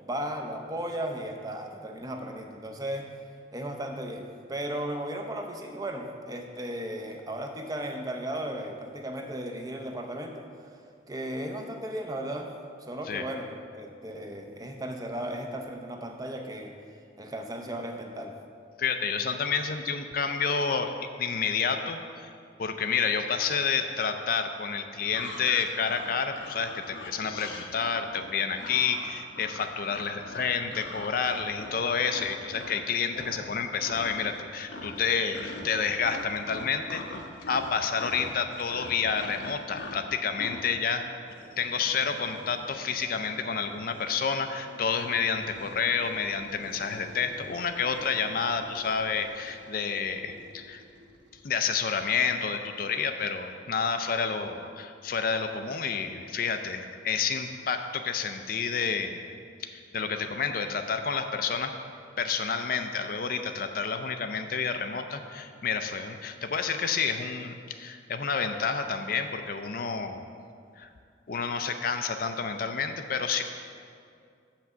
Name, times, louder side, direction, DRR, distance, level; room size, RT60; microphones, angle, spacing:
voice 1, 0.0-3.2 3.5-10.8 11.1-12.5 12.8-16.8 17.2-18.4, right 1 dB, 20° right, 3 dB, 0.6 m, -35 dB
voice 2, 18.8-22.3 22.6-37.0 37.5-41.0 41.6-50.8 51.4-59.2 59.6-61.7 62.2-70.2 70.8-70.9 71.3-73.4, left 6 dB, 50° left, 7 dB, 0.5 m, -29 dB
sound 1, 25.0-32.8 33.1-33.6 33.8-34.4 34.7-40.7, left 2 dB, 80° left, 0.9 m, -42 dB
sound 2, 41.3-51.6, right 1 dB, 85° right, 1.0 m, -50 dB
6.7 x 5.9 x 7.5 m, 2.3 s
head